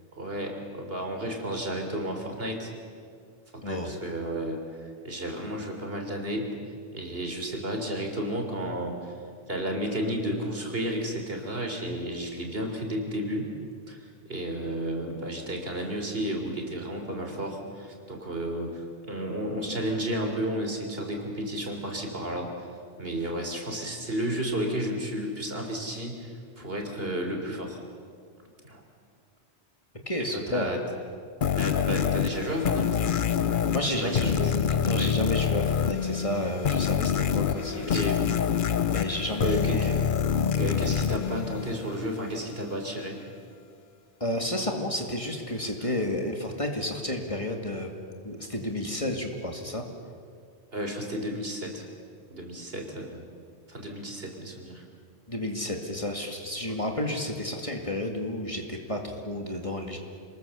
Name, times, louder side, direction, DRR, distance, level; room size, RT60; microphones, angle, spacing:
voice 1, 0.0-2.7 3.5-6.5 6.9-9.1 9.5-13.5 13.9-14.0 14.3-22.7 23.0-27.8 28.6-28.8 30.3-30.8 31.6-32.9 33.9-35.1 37.7-38.2 39.4-39.9 40.6-43.2 45.8-46.0 50.7-51.8 52.3-53.2 53.7-54.8, right 1 dB, 60° right, 3 dB, 3.6 m, -32 dB
voice 2, 30.1-30.8 33.7-38.0 38.9-39.9 44.2-48.0 48.2-49.8 55.3-60.0, left 1 dB, 30° left, 2 dB, 2.3 m, -31 dB
sound 1, 31.4-42.2, left 8 dB, 55° left, 0.8 m, -26 dB
29.0 x 20.5 x 7.1 m, 2.2 s
omnidirectional pair, 1.1 m